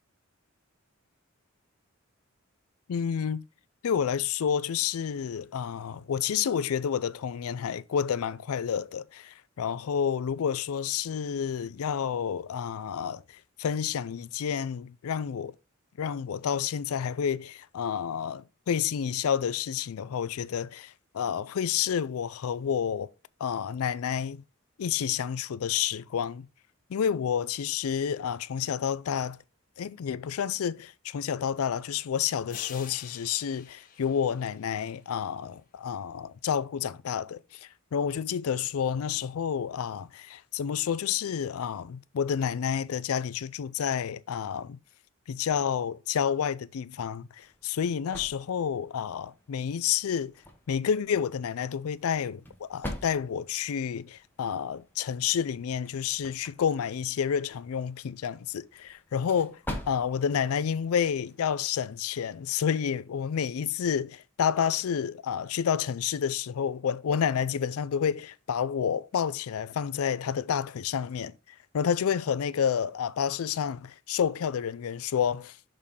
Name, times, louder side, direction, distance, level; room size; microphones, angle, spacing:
voice 1, 2.9-3.4 3.8-13.2 13.6-15.5 16.0-23.1 23.4-24.4 24.8-26.5 26.9-29.4 29.8-37.4 37.9-44.8 45.3-50.3 50.7-52.4 52.7-59.6 59.9-71.3 71.7-75.5, left 7 dB, 80° left, 0.4 m, -29 dB
sound 1, 32.5-35.2, left 7 dB, 40° left, 0.8 m, -48 dB
sound 2, 47.2-61.7, left 1 dB, 10° left, 1.0 m, -46 dB
6.6 x 3.7 x 5.3 m
head